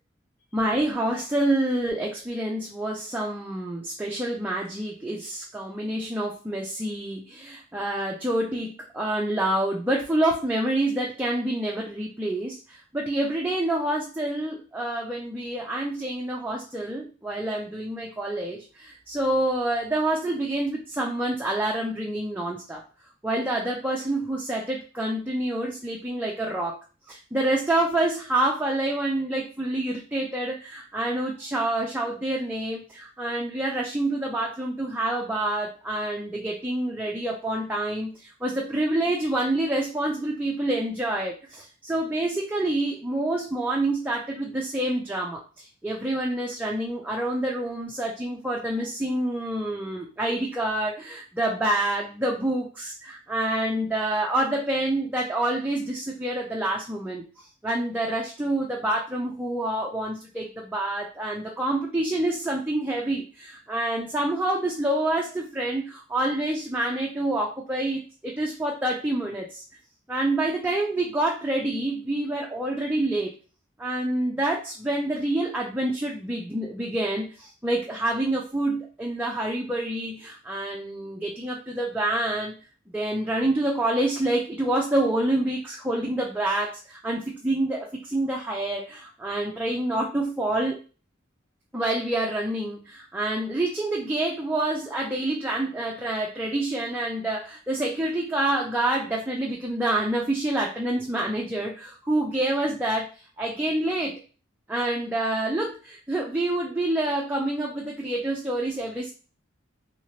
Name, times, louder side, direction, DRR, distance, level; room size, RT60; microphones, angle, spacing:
voice 1, 0.5-22.8 23.2-26.8 27.1-57.2 57.6-69.6 70.1-73.3 73.8-82.6 82.9-90.8 91.7-103.1 103.4-104.2 104.7-109.1, right 1 dB, 10° right, -2 dB, 0.4 m, -27 dB
2.9 x 2.8 x 2.9 m, 0.35 s
head